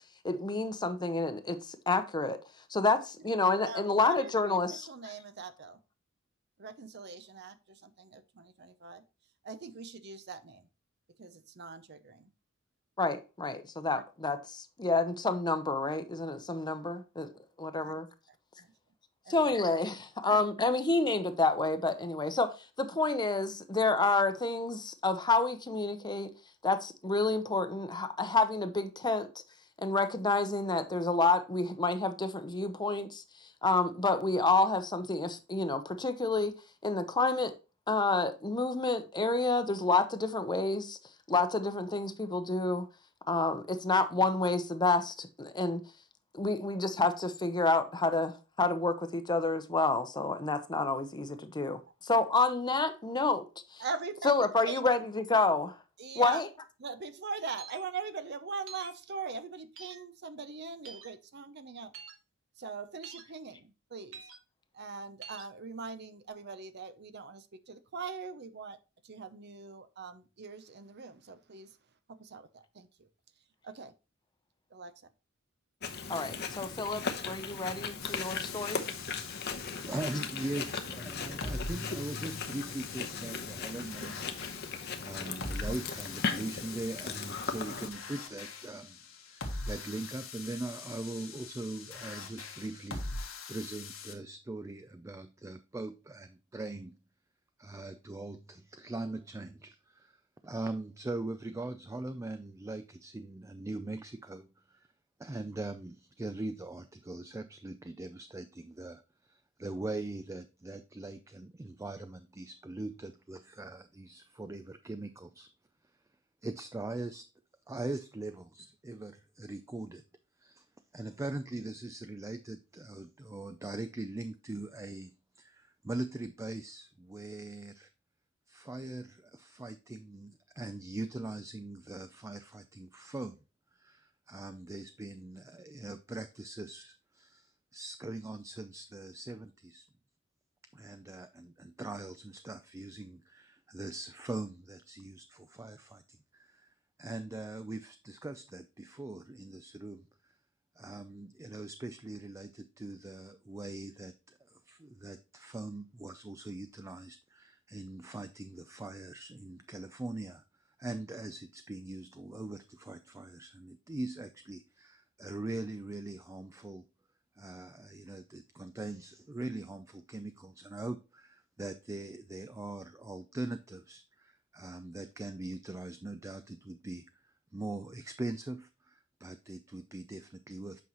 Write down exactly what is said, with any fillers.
It means something and it's accurate. So that's, you know, and, and a lot of journalists. What is the official name of that bill? Reconciliation Act or something of twenty twenty-five. I think we should use that name because it's non-triggering. Right, right. So that that's yeah, and some number, right? Isn't it some number? Whatever. So anyway, um, I mean, he named it that way, but anyway. So the point is, there are things of how we communicate. That's really important. H- having a big tent and recognizing that there's a lot. We might have different viewpoints, um, but we all have something. If you know, particularly in the climate uh, movement area, there's lots of different ways, lots of different things people do. Um, it's not one way's the best, and we we just have to figure out how to how to work with each other as well. So, and that's not always easy to do. So, on that note, Everybody, Philip, are you ready to go? Yeah, what? But before that, I want everybody to have one last story. Everybody ping somebody in. We have a great song coming up. So finish your pinging, please. And uh, reminding everybody that we don't want to speak to the choir. We want to have new um, ears in the room. So please help us out with that. Thank you. Okay, Alexa. All right. So Philip, are you ready for your story? Um, yes. I think I was just briefly talk about the Holland um, road and the pollution there, and so we can put that um, that link up, and then I, I will also uh, just briefly present the story about the Pope and praying uh, to halt climate change. Um, so with regards Hollow Man Lake, it's in uh, New Mexico, and um, you can read the article. It's absolutely devastating, the the way that that lake and environment is polluted with uh, these forever chemicals. It's the highest, highest levels ever recorded. And apparently this is related or, or directly linked to a military base where firefighting and utilizing the firefighting foam, um, there's been uh, you know, practices going on since the seventies, and, uh, and and trials and stuff using this foam that's used for firefighting. And uh, we've discussed that before in this room, um, you know, especially related to the way that that foam was also utilized in fighting the fires in California, and as it's being used all over to fight fires. And it is actually a really, really harmful Uh, you know, it contains really harmful chemicals, and I hope that there there are alternatives um, that can be utilized. No doubt it would be more expensive, but it would be definitely worth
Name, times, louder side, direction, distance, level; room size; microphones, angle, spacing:
voice 1, 0.2-2.4 2.7-4.9 13.0-17.3 17.6-18.1 19.3-26.3 26.6-29.3 29.8-33.2 33.6-36.5 36.8-37.5 37.9-41.0 41.3-42.9 43.3-45.8 46.3-53.4 53.7-53.8 54.2-55.8 56.1-56.5 76.1-78.8, left 3 dB, 20° left, 0.7 m, -29 dB
voice 2, 3.6-5.8 6.6-9.0 9.4-10.6 11.2-12.3 13.9-14.0 17.8-17.9 19.3-19.5 20.3-20.4 53.8-54.3 54.6-54.8 56.0-56.4 56.8-61.9 62.6-64.2 64.7-68.8 69.0-71.7 72.2-72.9 73.6-73.9 74.7-74.9, right 4 dB, 55° right, 0.7 m, -41 dB
sound 1, 57.6-57.8 58.7-58.9 59.8-60.0 60.8-61.1 61.9-62.1 63.0-63.2 64.1-64.4 65.2-65.4, right 6 dB, 80° right, 1.4 m, -46 dB
Chewing mastication, 75.8-87.9, left 5 dB, 55° left, 0.9 m, -38 dB
sound 2, 78.0-94.1, left 3 dB, 80° left, 1.5 m, -43 dB
voice 3, 79.8-84.3 85.0-89.0 89.3-96.9 97.6-100.2 100.4-104.9 105.2-115.5 116.4-117.2 117.7-120.0 120.4-120.6 120.9-125.1 125.4-127.9 128.5-133.4 133.8-139.9 140.7-146.7 147.0-150.1 150.8-154.4 154.6-160.4 160.8-166.8 167.4-177.0 177.5-180.8, right 2 dB, 15° right, 0.4 m, -41 dB
8.3 x 5.6 x 3.0 m
head